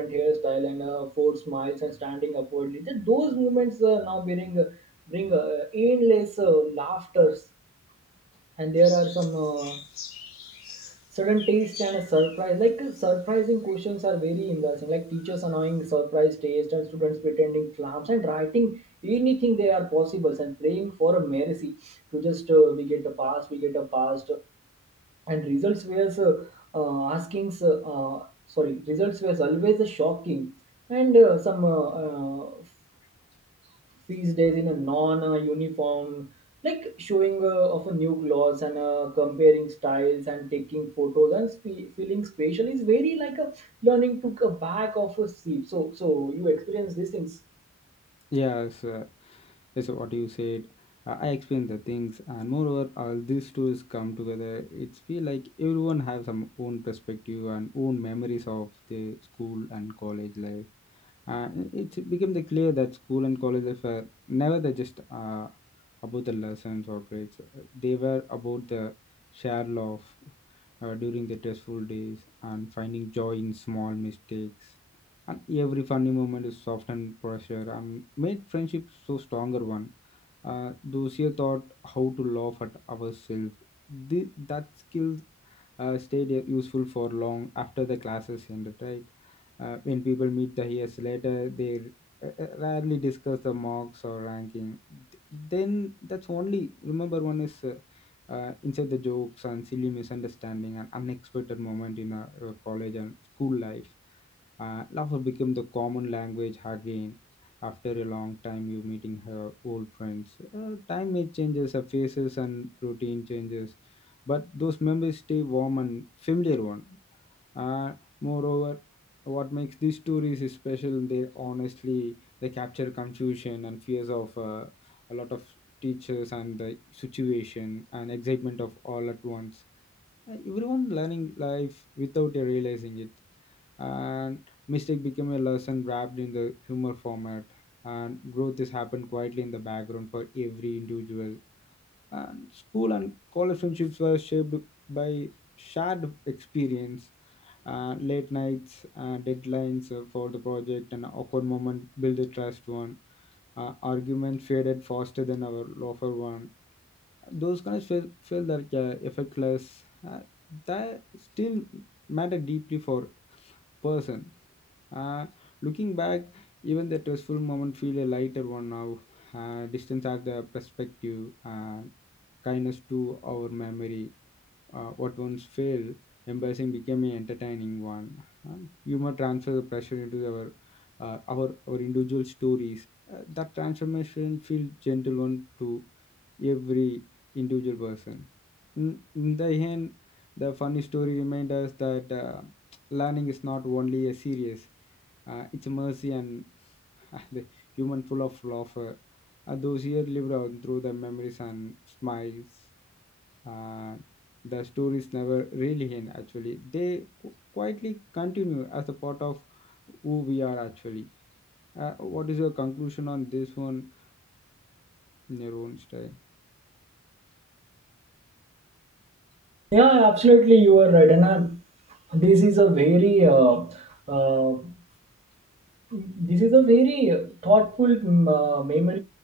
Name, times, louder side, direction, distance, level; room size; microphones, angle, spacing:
voice 1, 0.0-4.8 5.1-7.4 8.6-9.8 11.1-24.4 25.3-28.3 28.6-30.5 30.9-32.7 34.1-36.3 36.6-47.4 219.7-221.6 222.1-224.7 225.9-229.0, right 2 dB, 30° right, 0.5 m, -23 dB
sound 1, 8.8-14.0 14.5-14.6 15.1-15.6, left 7 dB, 80° left, 0.7 m, -42 dB
voice 2, 48.3-50.7 51.1-60.7 61.3-65.5 66.0-67.3 67.5-68.9 69.3-70.1 70.8-74.5 75.3-79.9 80.4-83.5 83.9-84.6 84.9-85.2 85.8-89.0 89.6-91.9 92.2-95.0 95.3-97.8 98.3-103.1 103.4-103.8 104.6-107.1 107.6-113.7 114.3-117.0 117.5-118.8 119.3-124.7 125.1-125.4 125.8-129.5 130.3-133.1 133.8-134.4 134.7-137.4 137.8-141.4 142.1-145.3 145.6-147.1 147.4-152.9 153.6-156.5 157.3-160.2 160.5-161.0 161.4-161.8 162.1-163.1 163.5-163.6 163.8-164.3 164.9-171.9 172.4-174.1 174.7-176.0 176.3-180.5 181.0-185.8 186.4-187.0 187.3-188.3 188.8-189.9 190.4-192.5 192.9-194.7 195.3-196.5 197.1-197.5 197.8-198.9 199.5-201.7 202.0-202.4 203.4-204.0 204.4-207.1 207.5-209.4 210.0-211.1 211.7-213.9 215.3-216.2, left 3 dB, 30° left, 0.3 m, -31 dB
3.6 x 2.3 x 2.4 m
head